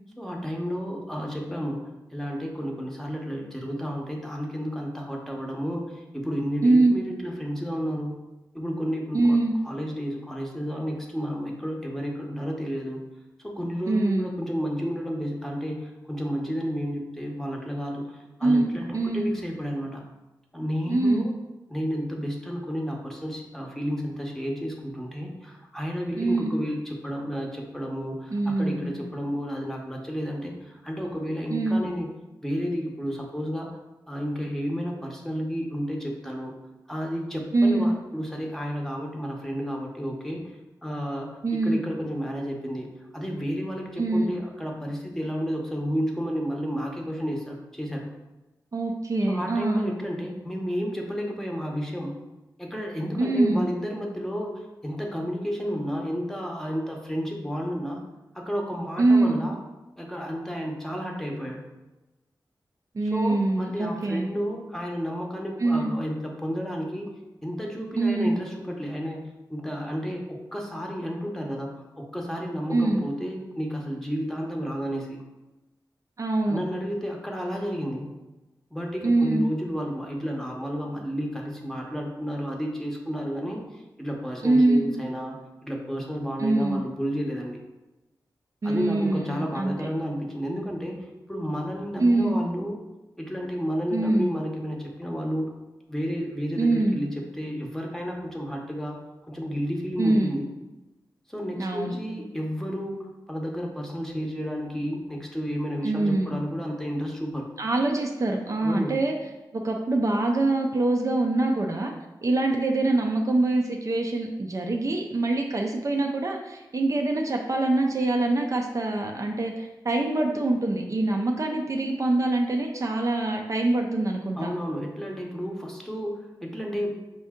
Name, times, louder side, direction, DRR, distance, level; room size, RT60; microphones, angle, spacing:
voice 1, 0.2-1.8 2.1-8.2 8.5-9.4 9.6-13.0 13.4-20.0 20.5-21.3 21.7-32.1 32.4-33.7 34.1-36.5 36.9-40.5 40.8-42.9 43.1-48.1 49.3-52.2 52.6-58.0 58.3-59.6 60.0-61.6 63.1-67.1 67.4-75.2 76.5-78.1 78.7-85.4 85.6-87.6 88.6-92.7 93.2-95.6 95.9-99.0 99.3-100.5 101.3-103.0 103.3-107.5 108.6-109.0 124.4-126.9, equal, 5° left, 0 dB, 0.8 m, -31 dB
voice 2, 6.6-6.9 9.1-9.5 13.9-14.3 18.4-19.2 20.9-21.3 26.2-26.5 28.3-29.0 31.5-31.8 37.5-37.9 41.4-41.8 44.0-44.3 48.7-49.9 53.2-53.7 59.0-59.4 62.9-64.3 65.6-65.9 68.0-68.3 72.7-73.0 76.2-76.6 79.0-79.4 84.4-84.8 86.4-86.8 88.6-89.7 92.0-92.4 93.9-94.3 96.6-97.0 100.0-100.4 101.6-102.0 105.8-106.4 107.6-109.1 109.5-111.9 112.2-124.5, right 2 dB, 45° right, 2 dB, 0.5 m, -24 dB
5.3 x 2.7 x 3.6 m, 1.1 s
wide cardioid pair, 90°, 8 cm